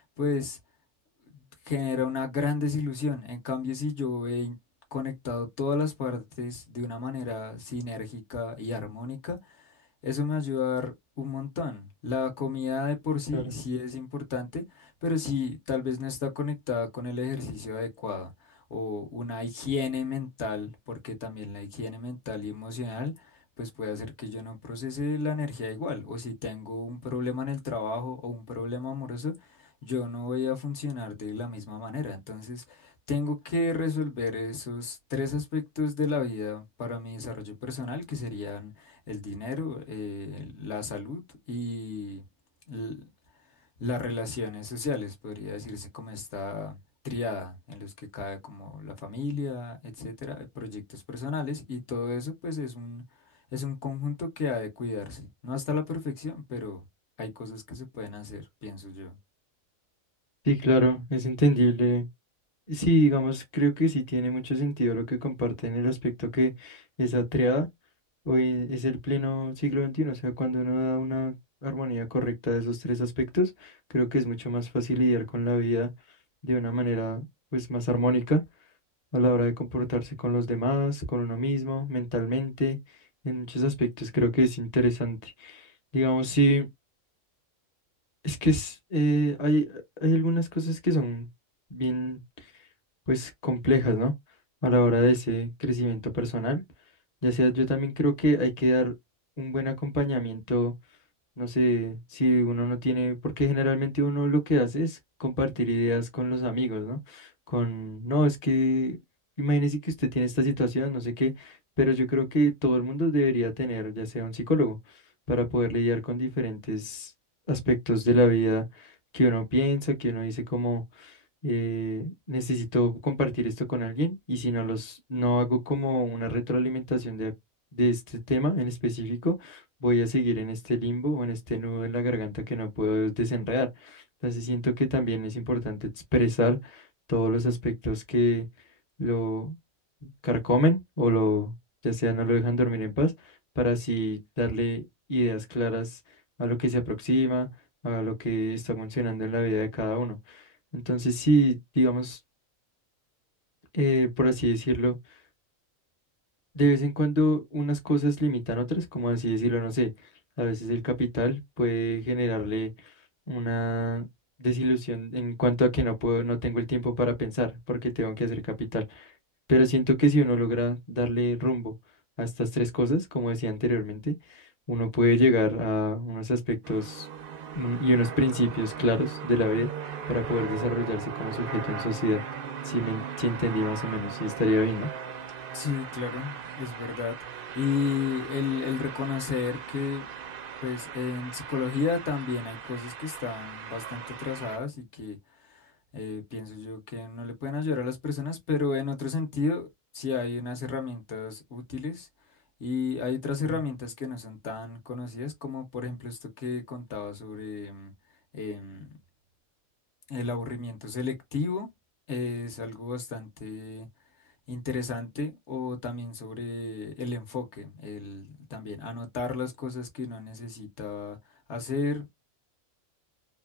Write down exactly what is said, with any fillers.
pues genera una gran desilusión. En cambio, si yo he conectado todas las partes de una manera sinérgica y armónica, eso me va a ayudar un montón. La comida de por sí Claro. sí es importante, pero si tal vez no está conectada con el ejercicio adecuado o una higiene mental, porque también la higiene mental y emocional, pues puede hacer que yo no procese la energía igual. O si tengo un problema en el trabajo o un problema amoroso, yo no voy a funcionar de la misma manera. Entonces, tengo que resolver esos tres aspectos de la vida para mi desarrollo personal, que serían el dinero, eh, la salud y l- las relaciones sociales, podría decirse como esta triada en los que cae como la familia, etcétera, proyectos personales y todo eso pues es un, es un conjunto que ha de cuidarse. No hasta la perfección, pero hay cosas que se pueden hacer, pienso yo. Sí, claro, es entendible. Sí, digamos, creo que sí tiene mucho sentido lo que comparten en el aspecto que esa triada hoy es el pleno siglo veintiuno, o sea, cuando uno da una armonía correcta de esos tres aspectos, creo que es mucho más fácil lidiar con la vida de una manera pues más armónica a la hora de comportarse con los demás, con uno mismo, mentalmente, en muchos aspectos creo que es interesante. Digamos, sí. Es que es, eh, hay, hay algunas cosas que son bien, pues, complejas, ¿no? A la hora de ese crecimiento personal. Ya sea, yo también creo que hay que dar un buen acompañamiento, no sé, si uno no tiene, porque generalmente uno lo que hace es compartir ideas con los amigos, ¿no? Con, no, es que, imagínese que usted tiene esta situación, no sé qué, pero yo creo que todo el mundo debería tener, ya sea un psicólogo, para poder lidiar con diferentes aspectos de la vida que uno piensa, que uno dice como eh, necesito compartir esto con alguien y si no los no hago como una retroalimentación de, de este tema en específico, voy a seguir en este limbo o en este nudo en la garganta que no puedo desenredar. Entonces siento que también es importante expresar todos los aspectos que lo carcomen o lo, ya sea no lo dejan dormir en paz, para así darle ideas claras a lo que se aproxima, a lo que está funcionando en la vida de cada uno. Entonces, sí, digamos, eh, por así decirlo, de vez en cuando unas cosas limitan otras, como así decirlo, no sé, a veces el capital puede generarle una desilusión en cuanto a que no puedo, no tengo el tiempo para pensar porque tengo que hacer capital. Pero siento que si uno logra darle rumbo a estas tres cosas, como decía anteriormente, uno puede llegar a unos aspectos mm, y unos principios claros de la vida para poder desarrollarse como sujeto en sociedad. Si, me, si entendí más o menos, sí estaría bien, ¿no? Sí, claro, es verdad. Y el, el reconocer que, pues, en psicología también hay cosas que están bastante atrasadas y que eh, pienso yo que no le pueden ayudar a las personas, pero en otro sentido, sí hay unas herramientas útiles y hay otras herramientas que no son tan conocidas, como por ejemplo esto que contaba sobre mm, em, el aburrimiento selectivo, es algo bastante interesante, o también sobre el enfoque, el también anotar las cosas que uno necesita hacer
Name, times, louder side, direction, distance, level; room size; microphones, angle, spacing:
voice 1, 0.2-0.6 1.3-4.6 4.9-9.4 10.0-41.2 41.5-42.2 42.7-43.0 43.8-46.8 47.0-53.0 53.5-56.8 57.2-59.2 185.5-187.2 187.5-190.1 190.6-195.2 195.5-195.6 195.9-199.7 199.9-202.1 202.6-207.9 208.3-208.9 210.1-211.7 212.1-213.9 214.5-221.2 221.5-222.1, left 4 dB, 60° left, 1.0 m, -33 dB
voice 2, 60.4-62.1 62.7-67.7 68.3-71.3 71.6-75.9 76.4-77.3 77.5-78.4 79.1-82.8 83.2-85.7 85.9-86.7 88.2-91.3 91.7-92.2 93.1-94.1 94.6-96.6 97.2-98.9 99.4-100.7 101.4-109.0 109.4-114.8 115.3-117.1 117.5-121.1 121.4-127.3 127.7-138.5 139.0-139.6 140.0-141.5 141.8-143.1 143.6-146.0 146.4-147.5 147.8-150.4 150.7-152.2 153.7-155.0 156.5-159.9 160.4-162.7 163.3-164.1 164.4-169.1 169.5-171.7 172.2-177.1 177.5-179.7 180.1-182.2 182.6-184.9 203.4-203.6, equal, 40° left, 0.7 m, -26 dB
sound 1, 176.6-194.6, right 8 dB, 65° right, 0.5 m, -38 dB
2.8 x 2.4 x 2.3 m
omnidirectional pair, 1.4 m